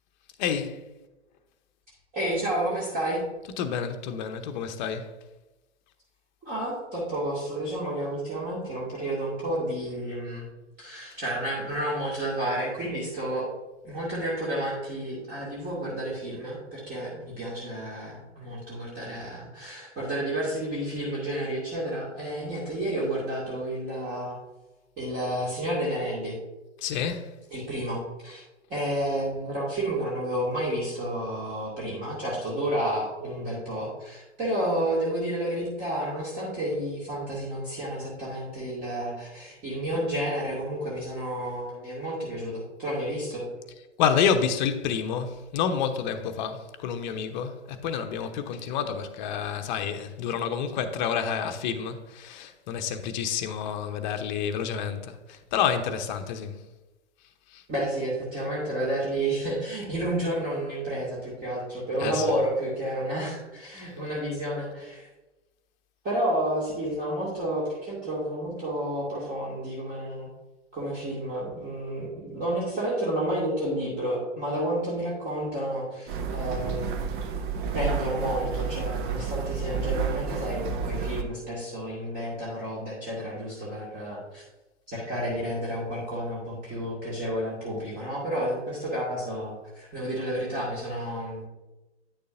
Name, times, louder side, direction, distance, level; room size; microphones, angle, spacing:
voice 1, 0.4-0.9 3.4-5.1 26.8-27.3 44.0-56.6 57.5-57.6 62.0-62.3, left 7 dB, 40° left, 0.8 m, -29 dB
voice 2, 2.1-3.2 6.4-10.4 10.8-13.5 13.8-24.4 25.0-26.4 27.5-28.4 28.7-43.5 57.7-65.1 66.0-70.3 70.7-77.0 77.7-84.4 84.9-91.4, right 1 dB, 25° right, 2.3 m, -30 dB
sound 1, 76.1-81.2, right 6 dB, 45° right, 0.9 m, -30 dB
9.5 x 6.6 x 2.6 m
figure-of-eight pair, 110°, 35 cm